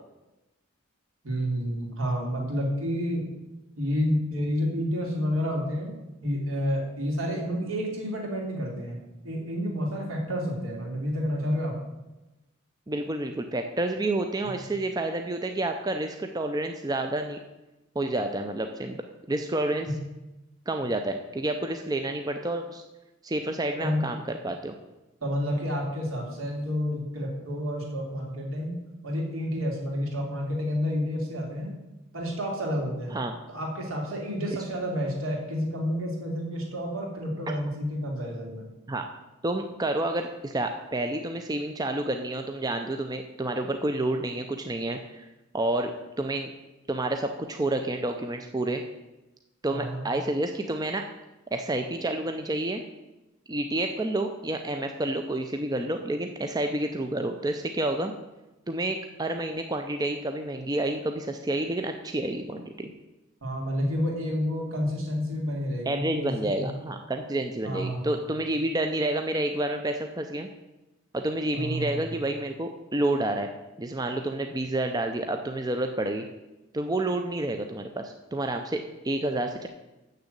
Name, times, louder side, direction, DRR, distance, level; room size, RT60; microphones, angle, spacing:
voice 1, 1.2-3.3 3.8-5.9 6.2-11.8 14.4-14.6 19.8-19.9 23.8-24.0 25.2-28.8 29.0-31.7 32.1-33.2 33.5-38.7 49.7-50.1 63.4-66.7 67.6-68.2 71.5-72.2, equal, 70° right, 0 dB, 2.9 m, -30 dB
voice 2, 12.9-17.4 18.0-19.9 20.7-22.8 23.2-24.8 33.1-33.3 38.9-39.1 39.4-45.2 45.5-46.5 46.9-48.8 49.6-51.1 51.5-52.8 53.5-58.1 58.7-62.9 65.9-70.5 71.1-73.5 73.8-76.3 76.7-79.7, right 1 dB, 20° right, 5 dB, 0.5 m, -29 dB
7.2 x 6.7 x 8.0 m, 1.0 s
head